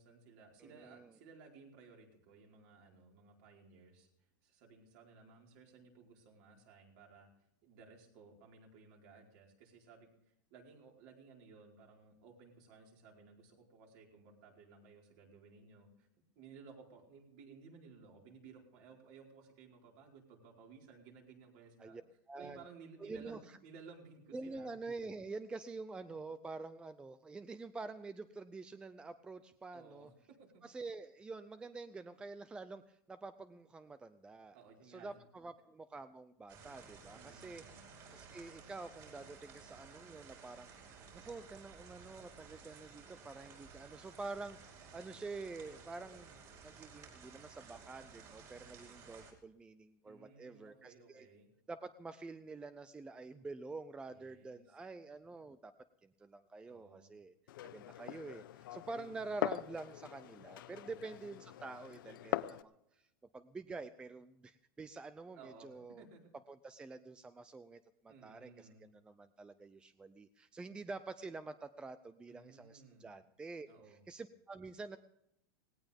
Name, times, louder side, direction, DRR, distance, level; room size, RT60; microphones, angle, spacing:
voice 1, 0.0-4.1 4.4-7.3 7.6-10.1 10.5-16.1 16.3-22.0 22.4-24.7 29.7-30.6 34.5-35.2 37.1-37.8 50.0-51.5 54.1-54.6 56.7-57.2 58.9-59.1 60.8-61.1 65.3-66.2 68.1-68.9 72.3-73.1 73.7-74.0, right 5 dB, 50° right, 0 dB, 4.6 m, -58 dB
voice 2, 0.6-1.1 21.8-22.0 22.3-22.6 23.0-23.6 24.3-30.1 30.6-34.6 34.8-37.7 38.1-40.7 41.1-51.3 51.7-55.7 56.0-57.3 57.6-63.0 63.3-66.0 66.5-68.7 69.0-75.0, right 3 dB, 10° right, 13 dB, 0.5 m, -47 dB
sound 1, 36.5-49.3, right 5 dB, 35° right, 5.1 m, -56 dB
Glass, 57.5-62.6, left 14 dB, 80° left, 0.8 m, -42 dB
18.5 x 18.0 x 3.6 m, 0.79 s
supercardioid pair, 155°, 11 cm